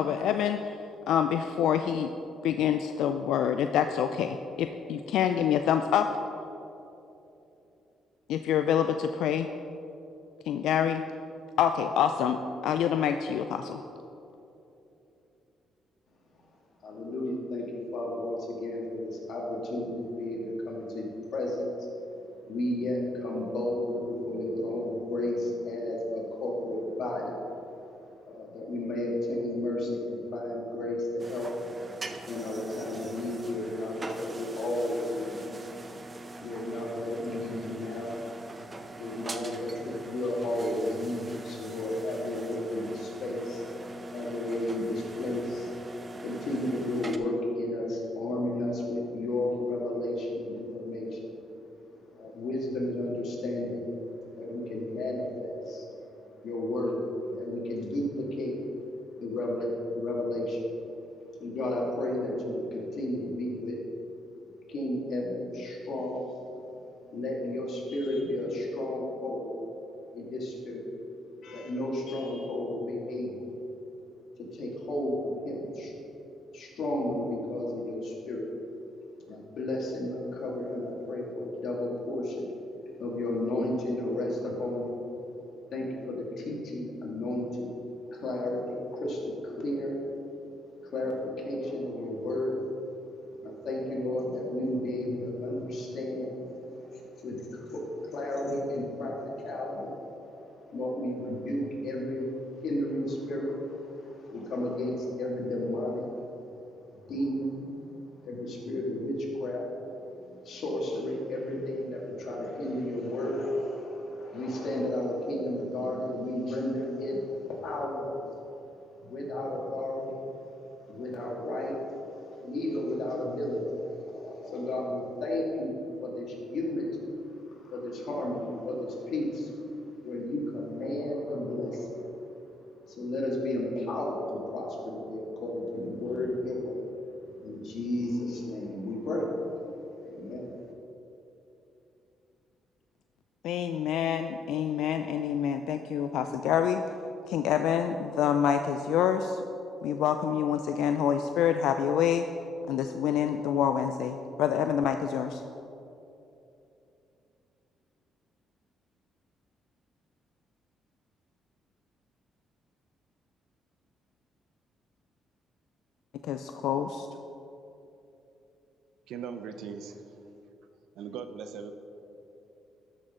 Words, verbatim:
Brother Evan um, before he begins the word, if that's okay. If you can, give me a thumbs up. If you're available to pray, King Gary. Okay, awesome. I'll yield the mic to you, Apostle. Hallelujah. Thank you, Father, once again for this opportunity to be able to come into your presence. We yet come boldly before your throne of grace as a corporate body, uh, that we may obtain mercy and find grace to help in our time of need. We acknowledge that we always we acknowledge that we need you now. We acknowledge that we're always needed. So Lord, have your way in this space, have your way in this place. Continue to work in us, arming us with your revelation and information, uh, wisdom and understanding, that we can manifest your word, that we can duplicate the revelation. And God, I pray that you will continue to be with King Evan strong. Let your spirit be a stronghold in his spirit, that no stronghold will be able to take hold of him stronger because of your spirit. I bless him, I cover him, I pray for a double portion of your anointing to rest upon him. Thank you for the teaching, anointing, clarity, crystal clear clarification of your word. I thank you, Lord, that we will be able to understand with clarity and practicality. Lord, we rebuke every hindering spirit. We come against every demonic demon, every spirit of witchcraft, sorcery, everything that would try to hinder your word. We stand in our kingdom of darkness. We render it powerless, without authority, without right, and even without ability. So God, we thank you for this unity, for this harmony, for this peace, where you command a blessing. So let us be empowered to prosper according to your word. In Jesus' name we pray. Amen. Amen, amen, and amen. Thank you, Apostle Gary. King Evan, the mic is yours. We welcome you once again. Holy Spirit, have your way on this Winning the War Wednesday. Brother Evan, the mic is yours. Mic is closed. Kingdom greetings, and God bless everyone.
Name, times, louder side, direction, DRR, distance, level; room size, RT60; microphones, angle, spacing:
voice 1, 0.0-2.1 2.4-6.1 8.3-9.5 10.4-11.0 11.6-13.8 143.4-147.0 147.3-149.4 149.8-152.3 152.6-155.4 166.2-167.1, left 8 dB, 85° left, 7 dB, 0.3 m, -27 dB
voice 2, 16.8-21.7 22.5-27.4 28.3-31.5 32.3-35.7 36.4-38.2 39.0-43.6 44.1-45.7 46.2-51.2 52.1-53.9 54.3-55.9 56.4-58.6 59.2-60.6 61.4-63.8 64.7-66.4 67.1-69.5 70.1-70.9 71.4-73.5 74.4-75.9 76.5-78.5 79.3-82.5 83.0-85.0 85.7-87.8 88.1-89.9 90.8-92.6 93.4-102.3 102.6-106.1 107.1-107.7 108.2-109.7 110.3-118.2 119.0-120.2 120.9-121.8 122.4-127.1 127.6-129.5 130.0-132.1 133.0-136.8 137.4-139.5 140.0-140.5, left 1 dB, 65° left, -2 dB, 2.1 m, -33 dB
sound 1, 31.2-47.2, right 2 dB, 30° right, 0.6 m, -43 dB
voice 3, 169.1-170.2 171.0-171.7, right 6 dB, 85° right, 9 dB, 0.6 m, -39 dB
13.0 x 6.3 x 3.8 m, 2.9 s
cardioid pair, 90°, 0 cm